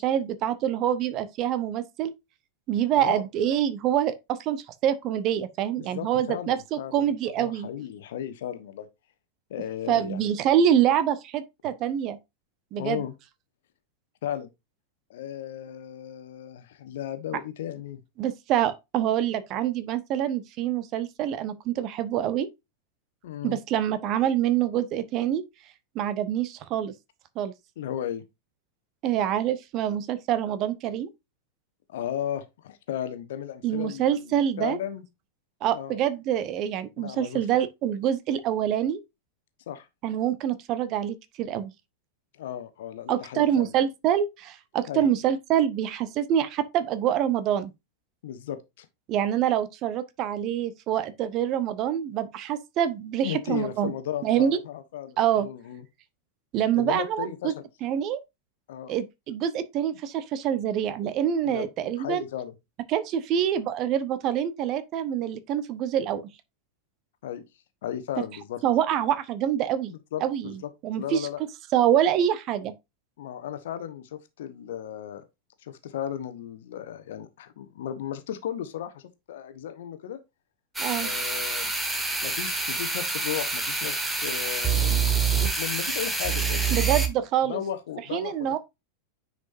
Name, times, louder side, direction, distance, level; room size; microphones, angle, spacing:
voice 1, 0.0-2.1 2.7-7.7 9.9-12.2 12.7-13.0 18.2-22.5 23.4-25.4 25.9-26.9 27.4-27.5 29.0-31.1 33.6-34.8 35.6-39.0 40.0-41.7 43.1-47.7 49.1-53.9 54.2-54.6 55.2-55.5 56.5-57.5 57.8-58.2 58.9-62.2 62.9-66.2 68.6-69.9 70.2-71.3 71.7-72.7 80.8-81.1 86.7-87.6 88.1-88.6, right 10 dB, 35° right, 1.0 m, -26 dB
voice 2, 5.8-8.9 9.5-10.3 12.8-13.1 14.2-14.5 15.1-18.0 23.2-23.6 27.8-28.2 31.9-35.0 35.7-36.0 37.0-37.6 39.7-39.9 42.3-43.7 44.9-45.1 48.2-48.9 53.2-55.8 56.7-57.7 58.7-59.0 61.4-61.7 62.0-62.5 67.2-67.4 67.8-68.6 69.9-70.7 71.0-71.4 73.2-75.2 75.6-79.0 79.3-80.2 80.9-81.7 82.2-86.9 87.5-88.6, left 10 dB, 55° left, 1.1 m, -35 dB
sound 1, 80.8-87.1, right 4 dB, 10° right, 1.7 m, -26 dB
9.7 x 5.1 x 2.6 m
figure-of-eight pair, 90°, 0 cm